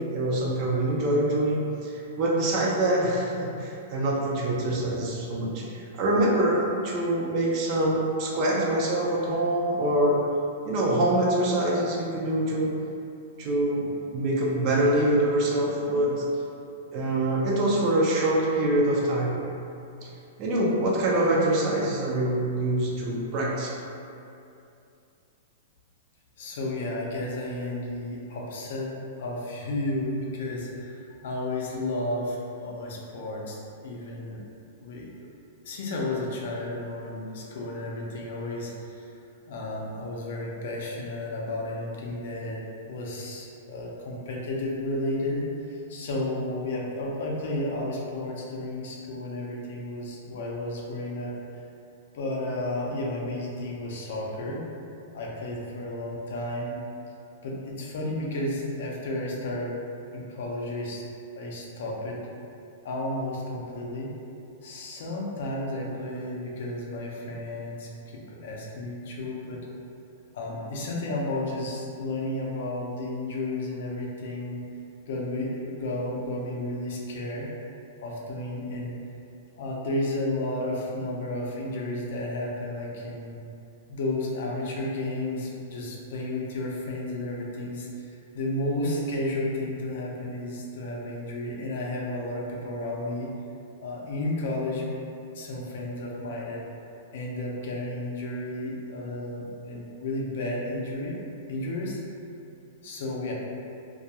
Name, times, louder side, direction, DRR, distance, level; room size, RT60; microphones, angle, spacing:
voice 1, 0.0-10.2 10.7-12.8 13.4-16.2 16.9-19.4 20.0-20.1 20.4-23.7, right 1 dB, 35° right, -3 dB, 0.4 m, -25 dB
voice 2, 26.4-34.5 34.8-35.3 35.6-39.1 39.5-51.3 52.1-54.7 55.1-56.8 57.4-59.8 60.1-61.0 61.4-62.2 62.8-64.1 64.6-69.7 70.3-74.6 75.1-77.5 78.0-78.9 79.6-83.4 83.9-93.3 93.8-95.0 95.3-96.6 97.1-101.2 101.5-102.0 102.8-103.3, left 1 dB, 60° left, -3 dB, 0.5 m, -32 dB
2.2 x 2.1 x 2.8 m, 2.7 s
hypercardioid pair, 155°, 0 cm